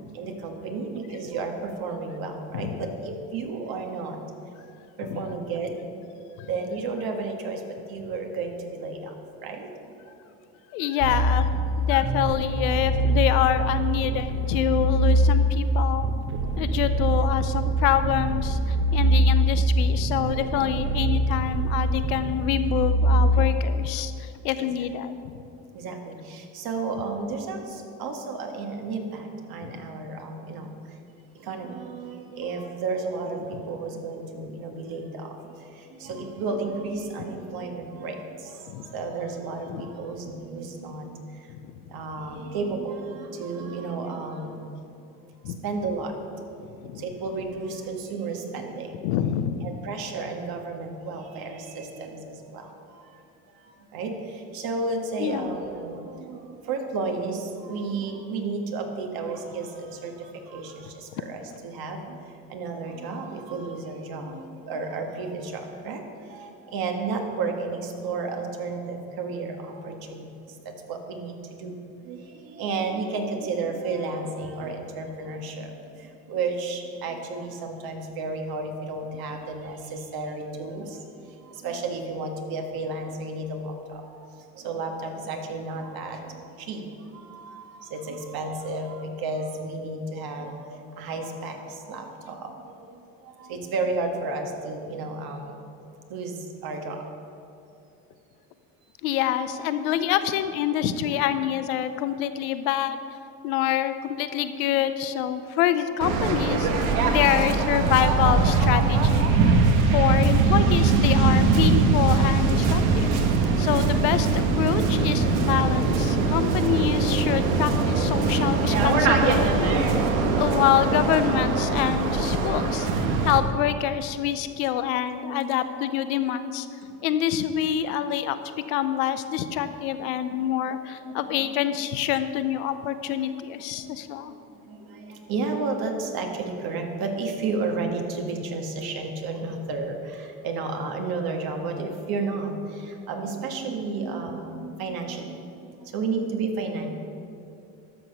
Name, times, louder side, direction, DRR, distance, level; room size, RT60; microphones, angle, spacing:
voice 1, 0.1-4.5 5.0-5.8 6.4-9.1 9.4-9.9 16.4-16.6 24.6-24.7 25.7-30.7 31.3-41.1 41.9-44.7 45.5-49.3 49.6-53.2 53.5-62.2 62.5-70.3 70.6-71.8 72.0-95.6 96.1-97.0 107.1-107.6 130.0-130.5 131.1-131.5 133.7-133.9 134.5-145.4 145.7-146.9, right 3 dB, 60° right, 4 dB, 1.6 m, -32 dB
voice 2, 10.7-11.5 11.8-16.1 16.6-25.2 29.6-29.8 38.7-38.9 39.7-39.9 41.5-41.7 45.4-45.6 46.8-47.0 49.0-49.7 55.2-55.5 99.0-103.0 103.4-106.7 107.1-109.3 109.9-113.2 113.6-119.8 120.4-122.9 123.2-126.7 127.0-128.4 128.7-134.3, left 11 dB, 85° left, 11 dB, 0.7 m, -26 dB
sound 1, 11.0-23.5, right 1 dB, 30° right, 1.0 m, -23 dB
Waves surf, 106.0-123.4, right 4 dB, 85° right, 1.3 m, -21 dB
12.0 x 6.7 x 6.0 m, 2.7 s
supercardioid pair, 90°, 40 cm